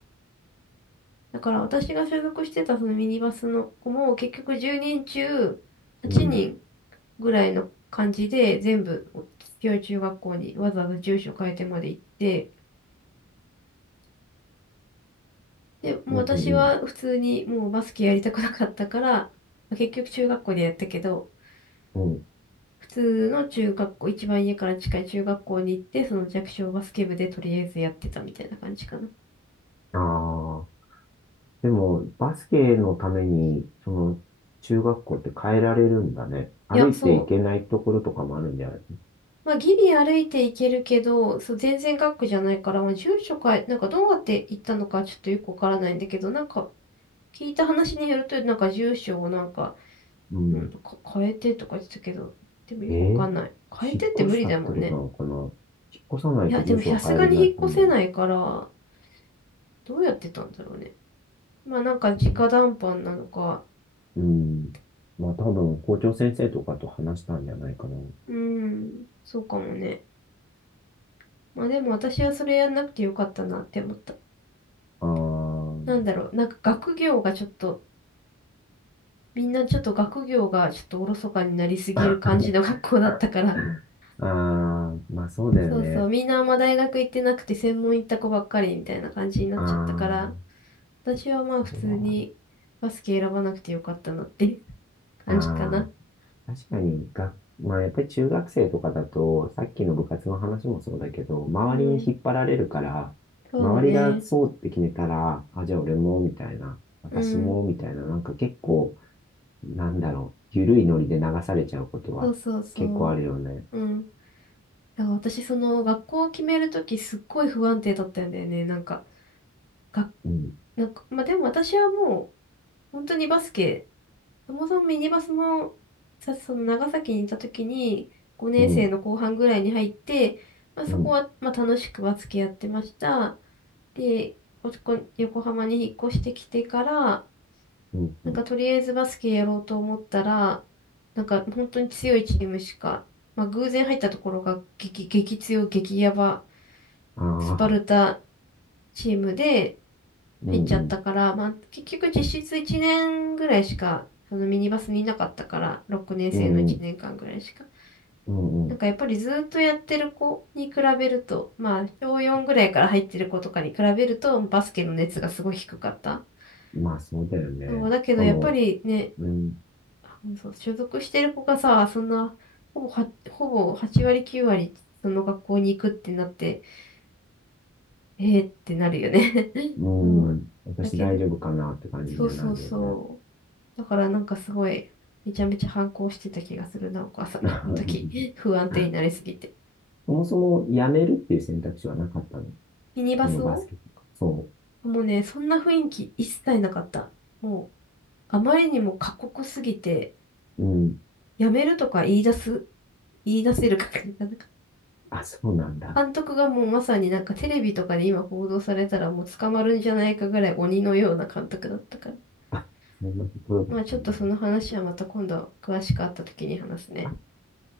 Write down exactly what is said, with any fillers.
だから私が所属してたそのミニバスの子も結局じゅうにん中はちにんぐらいの感じで全部父親中学校にわざわざ住所変えてまで行って、で、もう私うん。は普通にもうバスケやりたくなかったから、結局中学校でやったけど、うん。普通の中学校、一番家から近い中学校に行って、その弱小バスケ部でとりあえずやってたみたいな感じかな。ああ。でも、バスケのために、その、中学校って変えられるんだね。いや、歩いていけそう。ないところとかもあるんじゃない？まあ、ギリ歩いて行けるけど、そう、全然学区じゃないから、まあ、住所変え、なんかどうやって行ったのかちょっとよくわからないんだけど、なんか聞いた話によると、なんか住所をなんか、うん、うん。か変えてとか言ってたけど、でもよくわかえーんない。変え引てって無理っ越したってだもんね。ことなのかな？引っ越さないといや、でも住所は変えれさすがに引っないと思う。越せないから、どうやってたんだろうね。まあなんか直談判なのか、うん。まあ多分校長先生とかと話したんじゃないかな。うん、そうかもね。まあでも私はそれやんなくてよかったなって思った。ああ、なんだろう、なんか学業がちょっと、みんなちょっと学業がちょっとおろそかになりすぎる感じの学校だったから、ああ、まあそうだよそうそう、ね。みんなあんま大学行ってなくて専門行った子ばっかりみたいな感じになあっちゃったから、あ、私はまあ普通にバスケ選ばなくてよかったなっていうあ感じかな。あ、確かにが、まあやっぱり中学生とかだと、さっきの部活の話もそうだけど、周りにうん、引っ張られるから、そう周りがね。そうって決めたら、あ、じゃあ俺も、みたいな、私も、うん、みたいな、なんか結構、なんだろう、緩いノリで流されちゃうことはそうそう結構あそるよね。う。うん。だから私その学校を決めるときすっごい不安定だったんだよね。なんか、が、うん。なんか、まあでも私はもう本当にバスケ、そもそもミニバスの、さ、その長崎にいたときに5年生うん。の後半ぐらいに入って、まあ、うん。そこはまあ楽しくバスケやってました。で、ここ横浜に引っ越してきてから、うん。うん。なんかとりあえずバスケやろうと思ったら、なんか本当に強いチームしか、まあ偶然入ったところが激、激強、激ヤバ、あスパあ、ルタチームでうん。入っちゃっうん。たから、まあ結局実質いちねんぐらいしか、そのミニバスにいなかったから、ろくねん生の1うん。年間ぐらいしか。うん。うん。なんかやっぱりずっとやってる子に比べると、まあ小よんぐらいから入ってる子とかに比べると、バスケの熱がすごい低かった。まあそうだよそう、ね。だけどやっぱしかも、りね、うん。そう、所属してる子がさ、そんな、ほぼは、ほぼはち割きゅう割その学校に行くってなって、えーってなるよね。うもう、ん。私だけど、大丈夫かなって感じにはなそうそうるよね。そう。だからなんかすごい、めちゃめちゃ反抗してた気がするな、お母さんが、あの時、不安定になりすぎて。そもそも辞めるっていう選択肢はなかったの？ミニバそのバススをケとか。そもうね、そんな雰囲気一切なかった。もう、あまりにも過酷すぎて、う。うん。やめるとか言い出す、言い出せるかなんかあ、そうなんだ。監督がもうまさになんかテレビとかで今報道されたらもう捕まるんじゃないかぐらい鬼のような監督だったから。あ、そんなところだっまあちょっとそたんだ。の話はまた今度詳しく会った時に話すね。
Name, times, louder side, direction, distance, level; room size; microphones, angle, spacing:
voice 1, 1.4-5.5 6.1-6.6 7.2-7.6 7.9-9.0 9.6-11.9 12.2-12.4 15.8-19.2 19.8-21.2 23.0-27.9 28.2-28.3 28.6-29.1 36.7-37.2 39.4-44.4 44.7-46.6 47.4-49.7 50.5-50.7 51.0-52.3 52.7-54.9 56.5-57.5 57.8-58.6 59.9-60.9 61.7-63.6 68.3-68.9 69.3-69.9 71.5-73.9 75.9-77.7 79.4-83.6 85.7-89.6 90.0-90.3 91.1-92.2 92.8-94.6 95.3-95.8 101.7-102.1 103.5-104.2 107.1-107.6 112.2-113.2 113.7-114.0 115.0-119.0 119.9-120.0 120.8-122.2 122.9-123.8 124.5-125.7 126.3-128.0 128.4-130.3 130.8-133.3 134.0-134.3 134.9-137.2 138.3-140.5 141.2-143.0 143.4-146.4 147.6-148.1 149.0-149.7 150.5-150.8 151.1-154.0 154.3-155.1 155.5-157.5 158.8-166.2 167.7-169.1 170.2-172.3 172.7-174.7 175.0-176.8 178.2-179.8 180.0-180.3 181.0-181.2 182.2-183.0 183.9-184.8 185.3-189.3 193.0-193.6 194.8-197.0 197.4-197.6 198.3-200.0 201.4-202.6 203.3-204.3 206.0-211.8 212.0-212.2 213.7-215.4 215.7-217.1, left 2 dB, 45° left, 1.1 m, -24 dB
voice 2, 6.1-6.4 16.1-16.7 21.9-22.2 29.9-30.6 31.6-34.2 34.6-38.8 50.3-50.7 52.9-53.3 53.8-55.5 56.1-57.9 62.2-62.4 64.2-64.7 65.2-68.1 75.0-76.0 82.0-82.5 83.0-83.2 83.5-83.8 84.2-86.0 89.6-90.3 91.7-92.0 95.3-95.8 96.5-97.3 97.6-103.1 103.6-106.7 107.1-108.9 109.6-112.3 112.8-113.6 120.2-120.5 128.6-128.8 130.9-131.1 137.9-138.4 147.2-147.7 150.4-150.9 156.3-156.8 158.3-158.7 166.7-167.9 168.2-168.5 169.2-169.5 179.8-183.0 187.4-188.1 188.7-188.9 190.1-192.5 193.2-193.6 194.2-194.5 200.6-200.9 205.1-206.0 212.5-212.6 213.0-214.1 217.0-217.2, left 2 dB, 15° left, 0.5 m, -25 dB
3.2 x 2.5 x 2.6 m
head